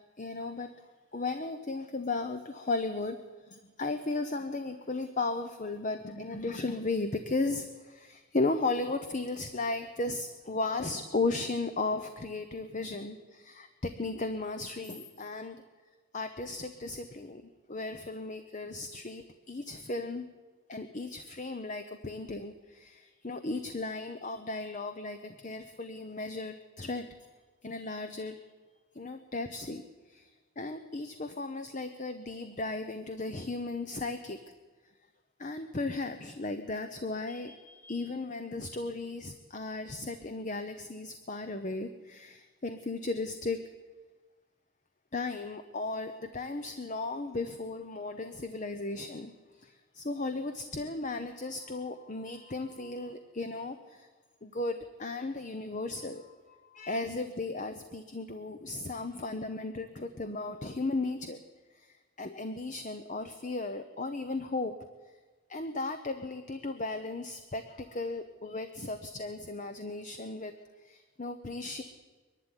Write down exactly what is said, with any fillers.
You know, but when I think about Hollywood, I feel something equally powerful but in a different way because you know, Hollywood feels like this vast ocean of creative vision, technical mastery, and artistic discipline where filmmakers treat each film and each frame like a painting, you know, each line of dialogue like a carefully measured thread in a larger, you know, tapestry, and each performance like a deep dive into the human psychic. And perhaps, like, that's why even when the stories are set in galaxies far away, in futuristic time, or the times long before modern civilization, so Hollywood still manages to make them feel, you know, good and universal, as if they are speaking to some fundamental truth about human nature and ambition or fear or even hope. And that ability to balance spectacle with substance, imagination with no precision,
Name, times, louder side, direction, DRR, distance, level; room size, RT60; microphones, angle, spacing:
voice 1, 0.2-0.7 1.1-3.2 3.4-15.6 16.1-17.4 17.7-20.3 20.7-27.1 27.6-28.4 28.9-29.8 30.1-34.4 35.4-43.6 45.1-54.1 54.4-61.4 61.7-64.7 65.5-70.5 70.8-71.8, left 3 dB, 35° left, 9 dB, 0.8 m, -35 dB
22.5 x 11.5 x 9.9 m, 1.4 s
head